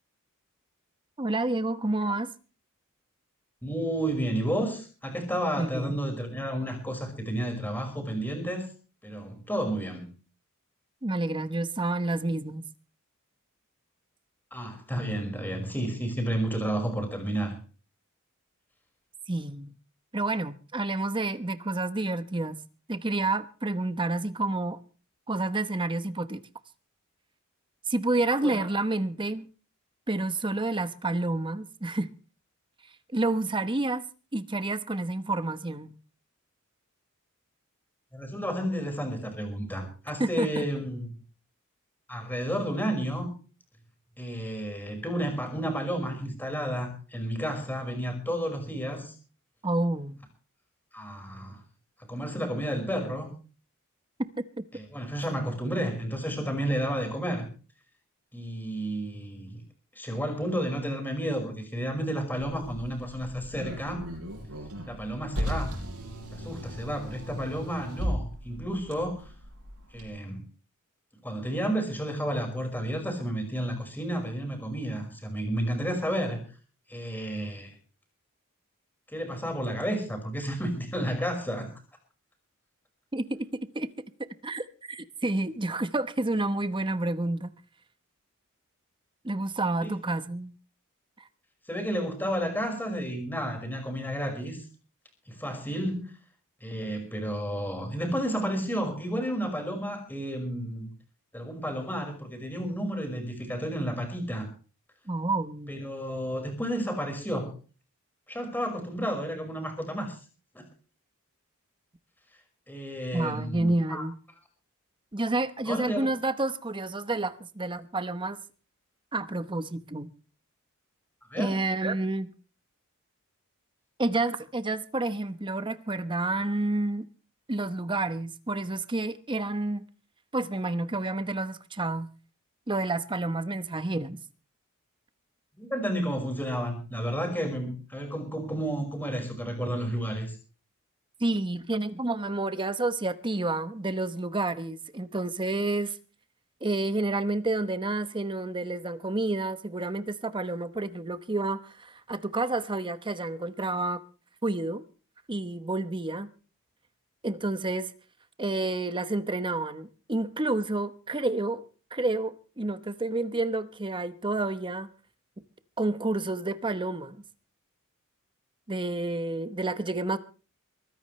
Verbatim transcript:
Hola Diego, ¿cómo vas? Muy bien, ¿y vos? Acá estaba Muy tratando de bien, terminar algunas cosas que tenía de trabajo pendientes, pero todo muy bien. me alegra, yo estaba en las mismas. Ah, está bien, está bien. Sí, sí, siempre hay mucho trabajo por terminar. Sí, pero bueno, hablemos de, de cosas divertidas. Te quería preguntar así como cosas de escenarios hipotéticos. Si pudieras leer Bueno, la mente, pero solo de las palomas, ¿lo usarías y qué harías con esa información? me resulta bastante interesante esta pregunta. Hace mm, alrededor de un año eh, tuve una, pa- una paloma instalada en mi casa, venía todos los días Oh, a, a comerse la comida del perro. Eh, bueno, yo ya me acostumbré, entonces yo también le daba de comer. Y llegó al punto de no tenerme miedo, porque generalmente las palomas, cuando una persona se acerca, la paloma se va, se asusta, se va, pero esta paloma no. Incluso eh, cuando tenía hambre, si yo dejaba la puerta abierta, se me metía en la cocina a pedirme comida. O sea, me, me encantaría saber eh, qué le pasaba por la cabeza, por qué se metía en la casa. sí, yo creo que es una muy buena pregunta. ¿Le gustaba tu Sí, casa? se ve que le gustaba la casa y nada, tenía comida gratis y fácil, eh, pero y después desapareció. Igual era una paloma eh, de algún palomar, porque tenía un número identificatorio en la patita, Oh. pero después desapareció. Ya estaba acostumbrado, era como una mascota más. Eh, Ah, genial. Yo sé, yo sé ahora te- algunos datos curiosos de las, de las palomas a propósito. a ver, Em, ellas, ellas, por ejemplo, recuerdan los lugares, por eso es que eran, pues me imagino que obviamente lo has escuchado, lo de las palomas mensajeras. nunca entendí cómo funcionaban. La verdad que, me- a ver, ¿cómo, cómo, cómo era eso que recuerdan los lugares? Sí, tienen como memoria asociativa de los lugares, entonces eh, generalmente donde nacen, donde les dan comida, seguramente esta paloma, por ejemplo, que iba a tu casa, sabía que allá encontraba cuido y volvía, entonces eh, las entrenaban. Incluso creo, creo, y no te estoy mintiendo, que hay todavía concursos de palomas, de, de la que llegue más.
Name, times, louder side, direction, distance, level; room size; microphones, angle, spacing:
voice 1, 1.2-2.3 5.6-5.9 11.0-12.6 19.3-19.7 20.1-22.6 22.9-24.8 25.3-26.4 27.9-29.5 30.1-32.1 33.1-34.0 34.3-35.9 40.2-40.6 49.6-50.2 83.1-83.5 83.7-83.9 84.4-87.5 89.2-90.5 105.1-105.8 113.1-114.1 115.1-118.4 119.1-120.1 121.4-122.3 124.0-127.1 127.5-129.8 130.3-132.1 132.7-134.2 141.2-146.0 146.6-154.0 154.4-154.8 155.3-156.3 157.2-157.9 158.4-161.6 161.9-164.9 165.8-167.2 168.7-170.2, right 2 dB, 20° right, 1.0 m, -29 dB
voice 2, 3.6-8.7 9.0-10.1 14.5-17.6 28.3-28.7 38.1-41.1 42.1-43.3 44.2-49.1 50.9-51.6 52.1-53.3 54.7-57.5 58.3-59.6 60.0-64.1 64.9-65.8 66.3-69.3 69.9-70.4 71.2-76.4 76.9-77.7 79.1-81.7 89.8-89.9 91.7-94.6 95.3-96.1 96.6-100.9 101.3-104.5 105.7-107.5 108.3-110.2 110.5-110.7 112.7-114.0 115.7-116.1 121.3-121.6 135.5-140.4, equal, 10° left, 5.3 m, -31 dB
Car, 62.4-70.1, equal, 85° right, 7.2 m, -36 dB
23.0 x 15.0 x 3.2 m
head